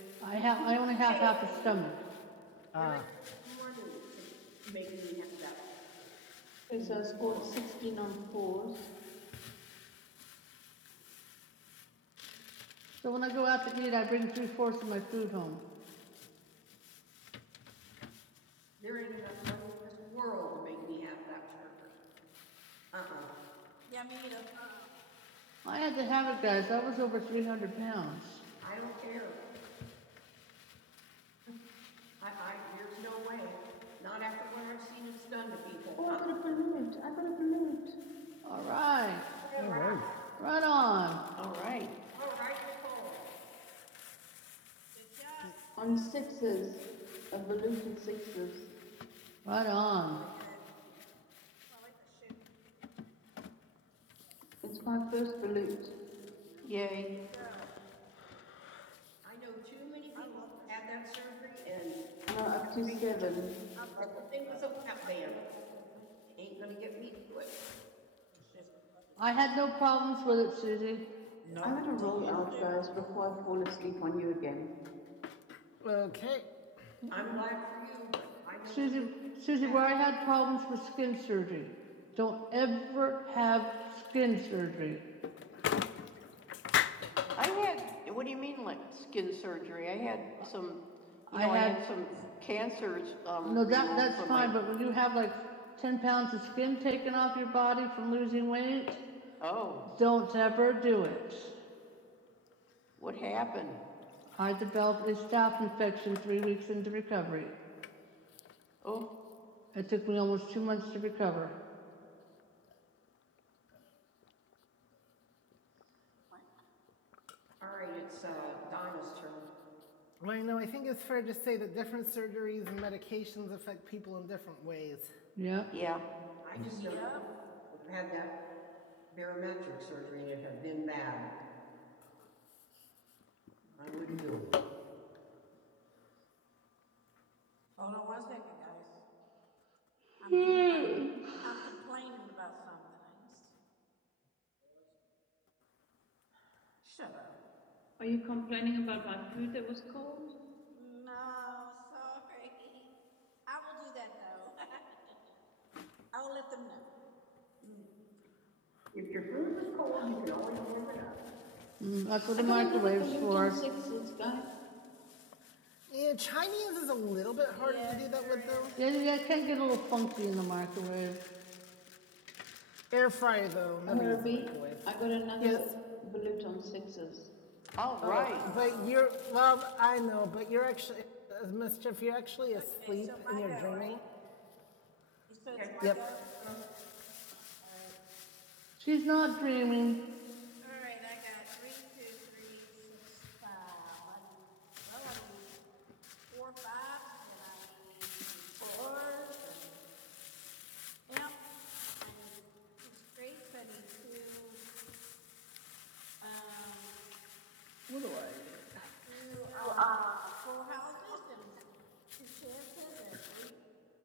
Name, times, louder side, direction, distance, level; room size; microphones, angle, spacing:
voice 1, 0.2-1.3 1.6-1.9 13.0-15.6 25.6-28.4 38.4-39.2 40.4-41.2 49.5-50.2 69.2-71.0 77.0-77.1 78.7-79.1 79.4-81.7 82.2-85.0 90.4-90.5 91.3-91.7 93.4-95.4 95.8-98.9 100.0-101.6 104.4-107.5 109.7-111.5 125.4-125.7 140.3-141.7 161.8-163.5 168.8-171.2 188.8-190.0 207.9-210.2, right 3 dB, 30° right, 0.3 m, -32 dB
voice 2, 1.1-1.7 2.7-3.0 3.4-4.3 4.6-5.6 6.0-6.1 6.8-7.0 7.2-7.4 18.8-21.9 22.9-23.3 28.6-29.3 31.5-31.6 32.2-33.5 34.0-36.2 39.5-39.9 42.1-43.2 59.2-60.3 60.7-61.9 62.9-63.0 64.3-65.3 66.4-67.5 71.5-71.7 77.1-79.1 79.6-79.8 87.2-87.4 117.6-119.4 126.4-127.0 127.8-128.3 129.1-131.3 133.8-134.4 146.3-146.5 158.9-161.1 178.1-178.3 185.6-185.7 186.4-186.6, right 1 dB, 65° right, 1.8 m, -42 dB
voice 3, 2.7-3.6 4.2-4.7 6.0-6.7 7.5-7.6 9.1-11.4 11.7-11.8 12.2-13.0 15.9-16.3 16.9-17.4 19.4-19.6 22.3-22.8 25.2-25.8 28.1-28.7 29.7-31.2 31.6-32.1 38.6-38.7 39.6-40.0 41.5-41.7 44.1-44.6 45.1-45.5 47.1-47.3 49.0-49.1 52.8-53.5 57.4-57.7 58.2-59.0 62.2-62.4 67.5-67.8 73.7-73.8 75.2-76.4 76.8-77.0 78.1-78.3 85.2-87.7 98.9-99.0 104.3-104.4 106.4-106.5 107.8-107.9 120.2-125.2 126.6-126.7 133.9-134.7 148.9-149.0 149.4-149.5 155.7-155.9 161.6-161.7 161.9-162.1 165.9-168.7 170.4-171.3 171.6-171.7 172.3-174.8 175.4-175.6 177.7-182.6 182.9-184.0 185.8-186.0 187.0-188.7 191.7-191.8 192.4-192.5 193.0-193.4 194.7-195.2 196.0-196.2 197.6-197.7 198.0-198.6 199.9-201.2 201.8-202.1 202.8-202.9 204.3-205.2 205.5-206.2 206.9-209.1 212.1-212.4 213.4-213.5, left 7 dB, 75° left, 0.3 m, -38 dB
voice 4, 6.7-9.0 36.0-38.0 45.8-46.8 47.3-48.5 54.6-55.9 62.3-63.6 71.6-72.9 73.1-74.7 148.0-150.3 162.1-164.5 173.9-174.5 174.9-175.6 176.0-177.3, left 2 dB, 40° left, 0.8 m, -36 dB
voice 5, 23.9-24.9 42.2-42.7 44.9-45.5 45.8-46.1 49.7-49.8 50.1-50.6 51.7-52.3 54.2-54.3 56.2-56.7 57.3-57.7 58.2-58.4 60.1-60.9 61.6-61.9 63.8-64.1 64.5-64.6 65.2-66.1 68.3-69.2 71.4-71.7 72.0-73.6 82.0-82.4 84.7-84.8 92.1-92.3 93.1-93.2 93.4-93.6 116.3-116.4 126.7-127.2 132.7-132.9 137.8-138.9 140.2-140.9 141.4-143.5 144.6-144.8 146.8-147.3 150.7-152.9 153.5-155.3 156.1-156.8 157.6-157.9 167.5-168.7 178.2-178.9 182.5-184.0 185.3-186.2 187.6-187.9 190.6-194.4 194.9-195.4 196.3-199.8 201.1-201.3 202.0-202.3 202.8-204.6 206.2-206.9 209.0-210.1 210.4-211.6 212.2-213.5, right 2 dB, 85° right, 1.2 m, -47 dB
voice 6, 41.4-41.9 56.6-57.2 87.4-90.8 91.3-92.1 92.4-94.5 99.4-99.8 103.0-103.8 108.8-109.1 125.7-126.0 177.8-178.4, left 1 dB, 10° left, 0.6 m, -38 dB
18.5 x 10.0 x 4.5 m
head